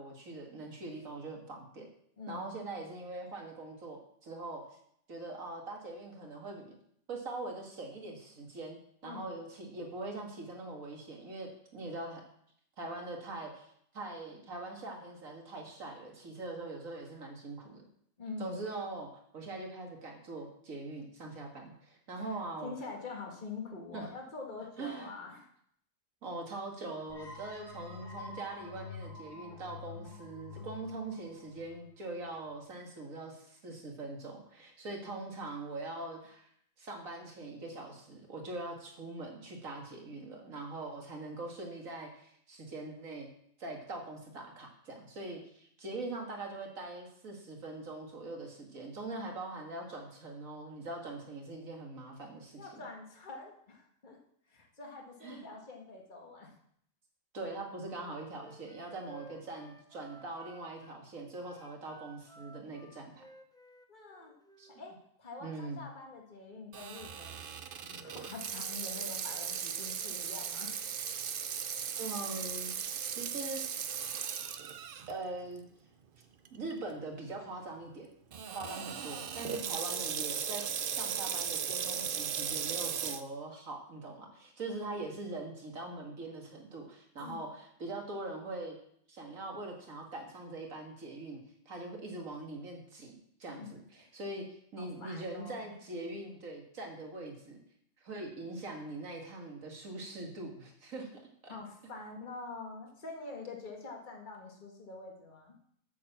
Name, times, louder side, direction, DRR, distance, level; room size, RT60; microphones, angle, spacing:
voice 1, 0.0-1.9 2.3-4.6 5.1-6.8 7.1-8.8 9.0-12.2 12.8-13.7 13.9-17.9 18.4-19.1 19.3-22.7 23.9-24.1 24.8-25.1 26.2-36.5 36.8-43.3 43.6-52.8 55.2-55.4 57.3-63.2 64.6-64.7 65.4-65.9 72.0-72.7 73.1-73.7 75.1-75.6 76.5-78.1 78.5-88.8 89.1-91.4 91.7-93.1 93.4-97.6 98.0-101.1 101.4-101.6, right 2 dB, 85° right, 1 dB, 2.4 m, -42 dB
voice 2, 18.2-18.5 22.6-25.5 52.6-54.2 54.5-56.5 63.9-64.4 64.8-64.9 65.2-70.7 79.6-79.7 87.2-87.4 93.5-93.7 94.8-95.6 101.5-105.6, left 4 dB, 35° left, 0 dB, 1.9 m, -45 dB
sound 1, 27.1-32.6, left 4 dB, 70° left, 3.5 m, -48 dB
Wind instrument woodwind instrument, 57.9-61.0 61.4-64.8, right 1 dB, 5° left, 0.6 m, -56 dB
Water tap faucet / Sink (filling or washing), 66.7-75.1 75.6-75.7 76.5-76.7 78.3-83.2, right 7 dB, 50° right, 0.7 m, -37 dB
8.6 x 6.7 x 7.2 m, 0.69 s
omnidirectional pair, 1.4 m